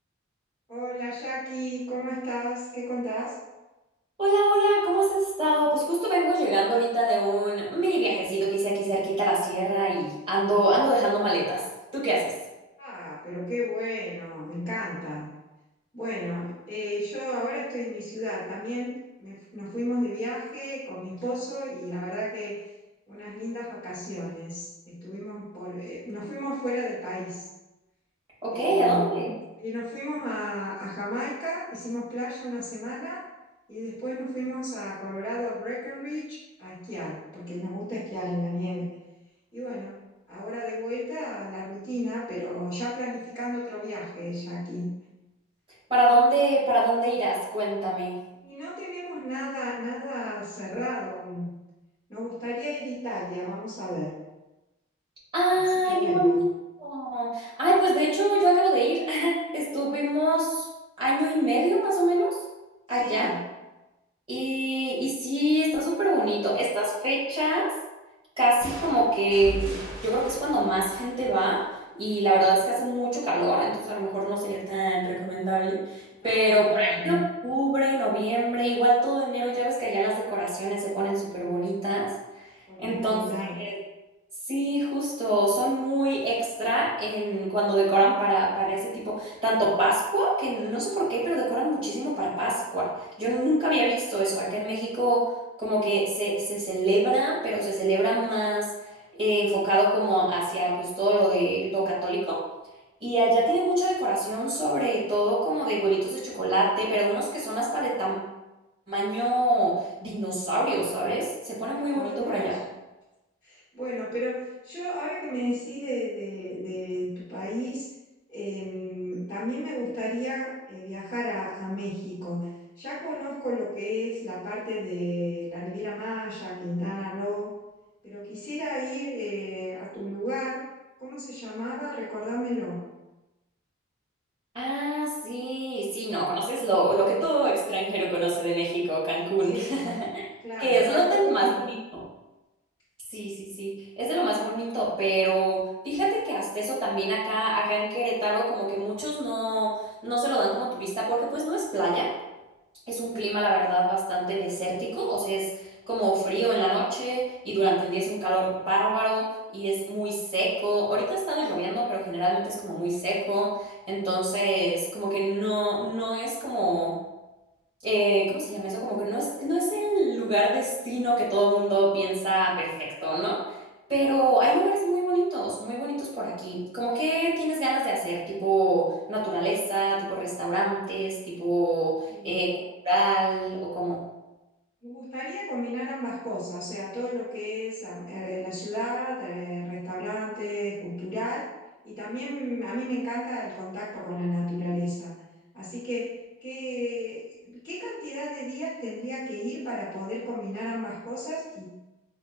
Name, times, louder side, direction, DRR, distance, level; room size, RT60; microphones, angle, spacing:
voice 1, 0.7-3.3 12.8-15.3 15.9-18.9 19.2-22.6 23.1-27.4 28.5-29.3 29.6-33.2 33.7-38.8 39.5-40.0 40.3-44.9 48.4-51.6 52.1-54.1 55.5-56.4 63.0-63.4 76.2-77.2 82.7-83.5 111.7-112.6 113.4-117.9 118.3-127.5 128.0-130.7 131.0-132.8 139.5-139.9 140.4-141.6 182.1-182.4 184.8-191.4 191.8-195.1 195.5-201.6, equal, 25° left, -13 dB, 1.1 m, -33 dB
voice 2, 4.2-11.6 11.9-12.3 28.4-29.3 45.9-48.2 55.3-56.4 56.8-60.7 61.0-62.4 62.9-63.3 64.3-67.7 68.4-71.6 71.9-82.1 82.8-83.7 84.5-95.2 95.6-98.7 99.1-102.4 103.0-108.2 108.9-112.5 134.5-140.3 140.6-142.0 143.1-145.6 145.8-152.1 152.9-159.3 159.5-166.9 167.8-173.4 173.9-182.5 182.8-184.0, right 1 dB, 25° right, -7 dB, 1.2 m, -25 dB
sound 1, 68.6-72.3, equal, 45° right, 1.3 m, -39 dB
4.9 x 2.6 x 2.3 m, 1.0 s
head